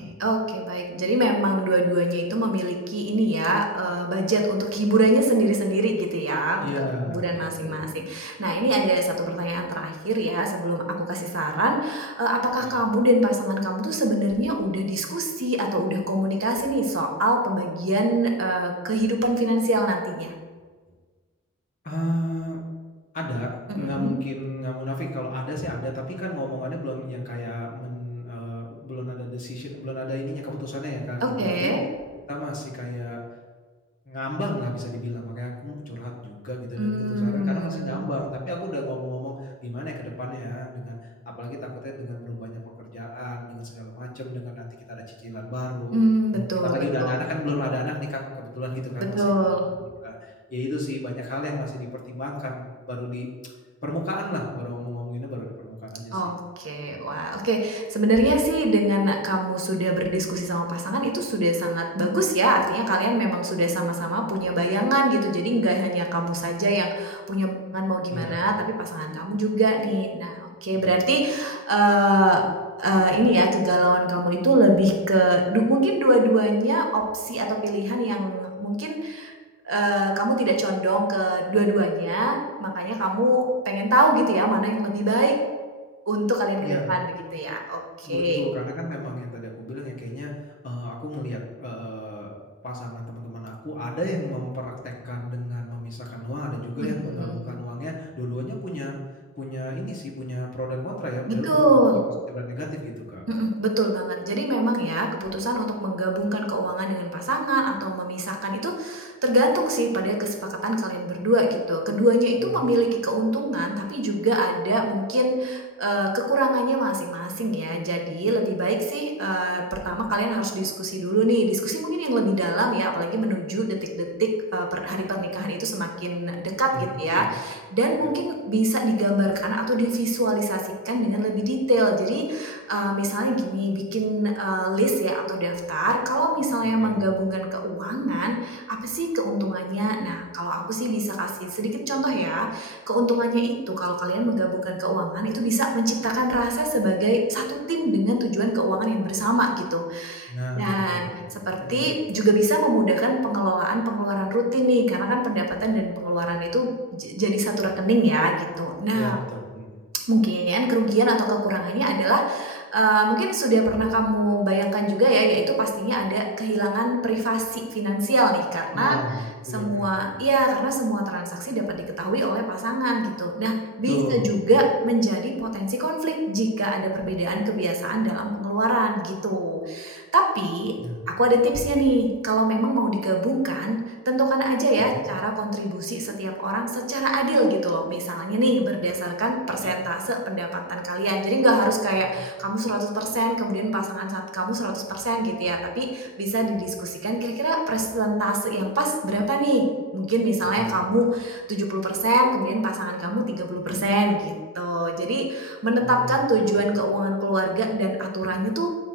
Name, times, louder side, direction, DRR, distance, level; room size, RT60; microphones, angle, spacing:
voice 1, 0.0-6.7 7.1-20.3 23.7-24.1 31.2-31.8 36.8-38.1 45.9-47.1 49.1-49.7 56.1-72.4 72.8-79.3 79.6-85.4 86.1-88.4 96.8-97.5 101.3-102.0 103.3-110.3 110.6-151.1 151.5-159.2 160.1-169.0 169.5-180.7 181.2-183.8 184.1-199.6 199.9-208.7, right 1 dB, 75° right, 3 dB, 1.0 m, -23 dB
voice 2, 6.6-7.9 12.6-12.8 21.8-22.6 23.1-31.7 32.3-33.2 34.0-46.0 46.3-53.3 53.8-56.3 56.9-57.0 68.1-68.5 70.7-70.9 86.6-86.9 88.0-92.4 92.6-99.0 99.4-102.0 102.3-103.2 112.4-112.6 126.7-127.3 128.0-128.1 136.8-137.0 150.3-151.9 158.9-159.8 168.7-170.2 173.9-174.6 180.8-181.0 184.8-185.0 189.6-189.7 200.5-200.9 205.8-206.5, left 1 dB, 40° left, -2 dB, 1.3 m, -32 dB
8.2 x 2.9 x 5.9 m, 1.4 s
head